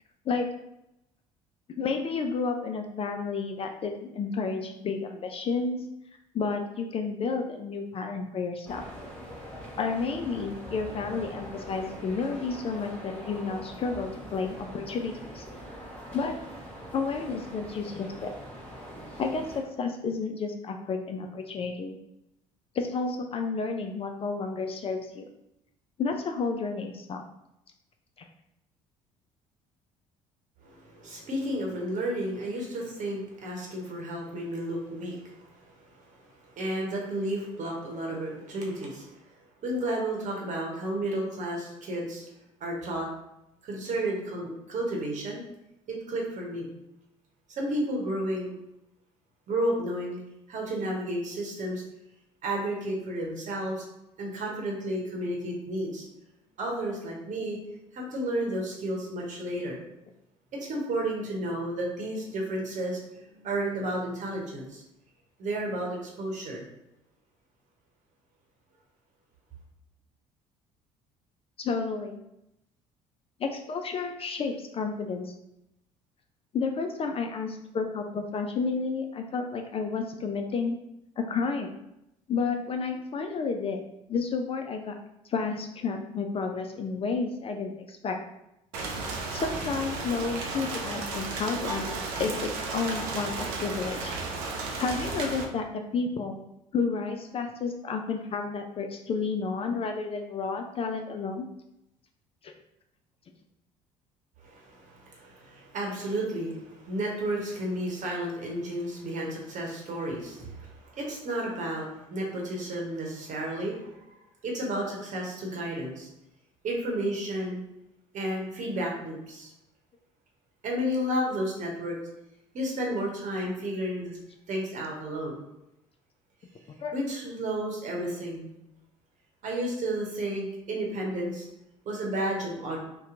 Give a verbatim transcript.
Like maybe you grew up in a family that didn't encourage big ambitions, but you can build a new pattern for yourself. Or maybe your family emphasized humility so much that you now struggle to claim opportunities. But awareness lets you shift it. I guess success isn't just effort and opportunity. It's also unlearning what no longer serves you. That's a whole journey itself. Speaking of unlearning, I used to think asking for help made me look weak, and that belief blocked a lot of opportunities. But glad we'll talk about how middle class kids are taught concerted cul- cultivation. It clicked for me. Some people growing grow up knowing how to navigate systems, advocate for themselves, and confidently communicate needs. Others, like me, have to learn those skills much later. It's comforting to know that these differences aren't about intelligence, they're about exposure. Totally. Exposure shapes confidence. The first time I asked for help professionally, I felt like I was committing a crime. But when I finally did, the support I got fast tracked my progress in ways I didn't expect. Sometimes knowing who to ask and how to ask is its own form of privilege. Have you noticed that the people who rise fastest often have networks to lean on rather than raw talent alone? Absolutely. Networks can be silent engines behind success stories. It's not about nepotism necessarily, it's about success to guidance, information, and feedback loops. And when you allow those networks, you spend more time figuring th- things out alone, which slows everything. I used to think independence was a badge of honor.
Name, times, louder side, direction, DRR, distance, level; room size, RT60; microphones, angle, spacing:
voice 1, 1.7-5.8 6.3-8.8 9.8-15.4 16.1-16.4 16.9-18.3 19.2-22.0 22.7-25.2 26.0-27.2 71.6-72.2 73.4-75.3 76.5-80.8 81.2-81.7 82.3-84.9 85.2-88.2 89.3-91.9 92.2-94.1 94.8-96.4 96.7-101.5 102.4-102.5 126.8-126.9, left 4 dB, 35° left, 4 dB, 0.4 m, -31 dB
sound 1, 8.7-19.6, equal, 5° left, 1.4 m, -43 dB
voice 2, 30.6-39.1 39.6-42.2 42.6-43.1 43.6-45.4 45.9-46.7 47.5-48.5 49.5-50.2 50.5-51.8 52.4-53.8 54.2-56.1 56.6-57.6 57.9-59.8 60.5-64.8 65.4-66.6 104.4-114.2 114.4-116.1 116.6-117.6 118.1-119.5 120.6-122.0 122.5-124.2 124.5-125.4 126.9-128.5 129.4-131.5 131.8-132.8, right 1 dB, 50° right, -1 dB, 1.0 m, -32 dB
Rain, 88.7-95.4, right 3 dB, 70° right, 0.5 m, -34 dB
2.8 x 2.2 x 3.7 m, 0.86 s
hypercardioid pair, 55°, 17 cm